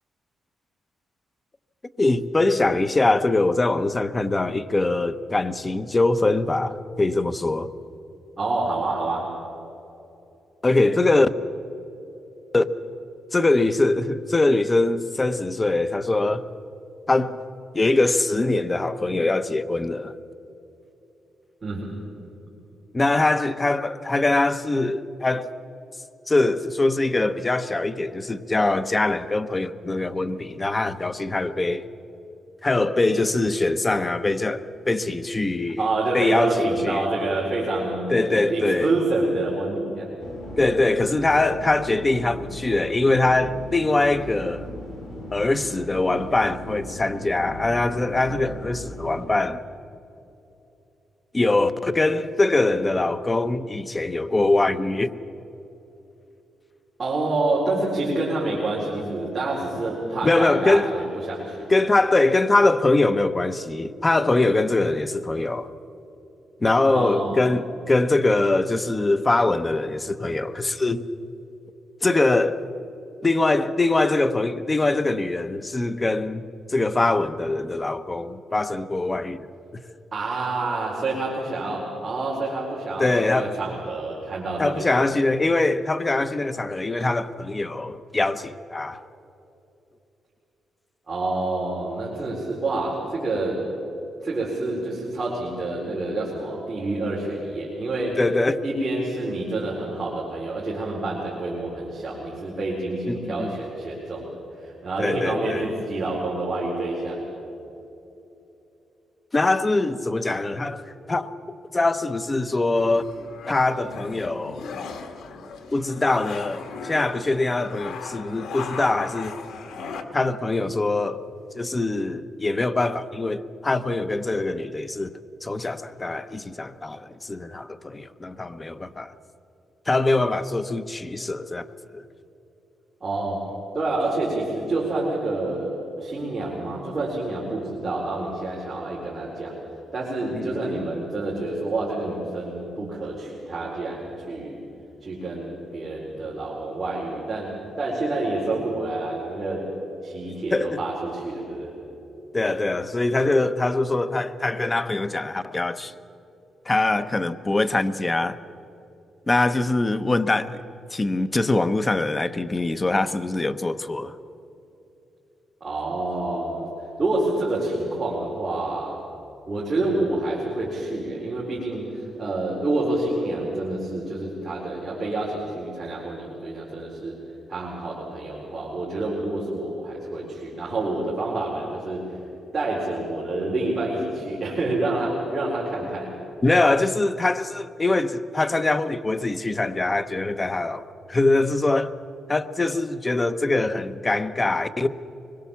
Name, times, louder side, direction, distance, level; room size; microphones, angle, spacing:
voice 1, 2.0-7.7 10.6-11.3 12.5-12.6 13.3-16.4 17.1-17.4 17.7-20.1 22.9-25.5 26.3-31.9 32.6-35.8 36.1-36.6 36.8-37.1 38.1-38.9 40.6-44.7 45.3-49.6 51.3-55.2 60.2-61.0 61.7-65.7 66.6-71.1 72.0-72.6 73.2-79.5 83.0-83.6 84.6-89.0 98.2-98.6 103.1-103.6 105.0-105.7 109.3-111.3 111.7-113.2 113.5-114.7 115.7-119.4 120.1-121.2 121.6-125.1 125.4-129.1 129.9-131.7 131.9-132.0 140.3-140.8 150.5-150.8 152.3-155.9 156.7-158.4 159.3-160.6 160.9-164.1 186.4-192.0 192.3-194.9, left 2 dB, 20° left, 0.8 m, -23 dB
voice 2, 8.4-9.3 21.6-21.9 35.8-40.1 57.0-61.7 66.8-67.4 80.1-85.1 91.1-93.6 94.2-98.2 98.6-107.2 133.0-133.5 133.7-139.6 139.9-144.6 145.0-149.7 150.0-151.7 165.6-166.7 167.0-169.0 169.5-177.2 177.5-182.1 182.5-186.2, right 2 dB, 25° right, 4.3 m, -28 dB
sound 1, 40.2-49.2, equal, 60° left, 7.9 m, -38 dB
sound 2, 112.8-120.0, left 5 dB, 80° left, 1.8 m, -38 dB
24.5 x 22.0 x 7.1 m
cardioid pair, 145°, 0 cm